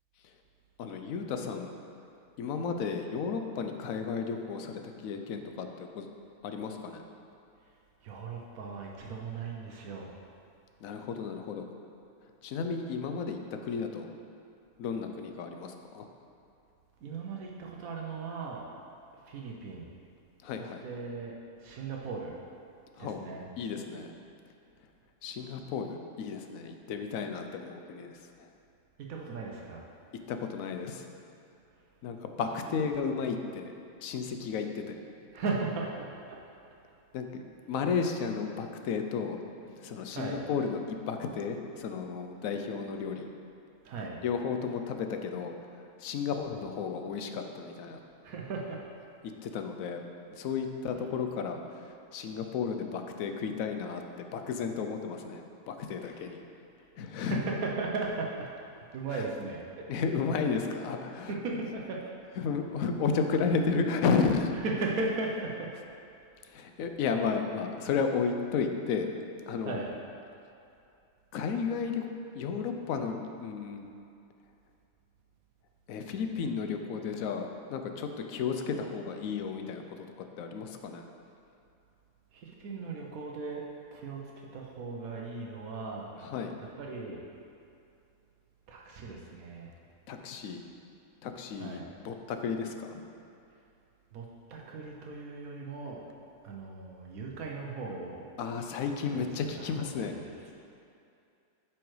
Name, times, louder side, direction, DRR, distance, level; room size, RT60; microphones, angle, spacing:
voice 1, 0.8-1.7 2.4-6.1 6.4-7.0 10.8-11.6 12.4-14.1 14.8-16.1 20.4-20.8 23.0-23.2 23.6-24.1 25.2-28.5 30.3-31.1 32.0-33.7 34.0-34.8 37.1-37.4 37.7-39.4 39.8-43.3 44.2-48.0 49.4-50.0 50.3-56.4 57.0-57.4 59.1-59.2 59.9-61.3 62.4-64.5 66.5-69.1 69.5-69.8 71.3-72.1 72.3-73.9 75.9-80.1 80.4-81.0 86.2-86.5 90.1-90.6 91.2-93.0 98.4-100.1, left 5 dB, 75° left, 5 dB, 1.0 m, -33 dB
voice 2, 8.0-10.1 17.0-18.7 19.2-19.9 20.6-21.3 21.6-22.3 23.0-23.5 29.0-29.8 32.6-33.1 35.3-36.4 40.1-40.4 43.8-44.2 48.2-48.8 56.0-56.3 57.2-58.5 58.9-59.6 61.3-62.0 64.6-65.7 69.6-69.9 82.3-83.6 83.9-86.3 86.8-87.2 88.7-89.7 91.6-91.9 94.1-96.0 96.4-98.3 99.1-99.2 99.6-100.5, right 3 dB, 80° right, -1 dB, 1.2 m, -37 dB
8.6 x 6.1 x 3.1 m, 2.5 s
omnidirectional pair, 1.5 m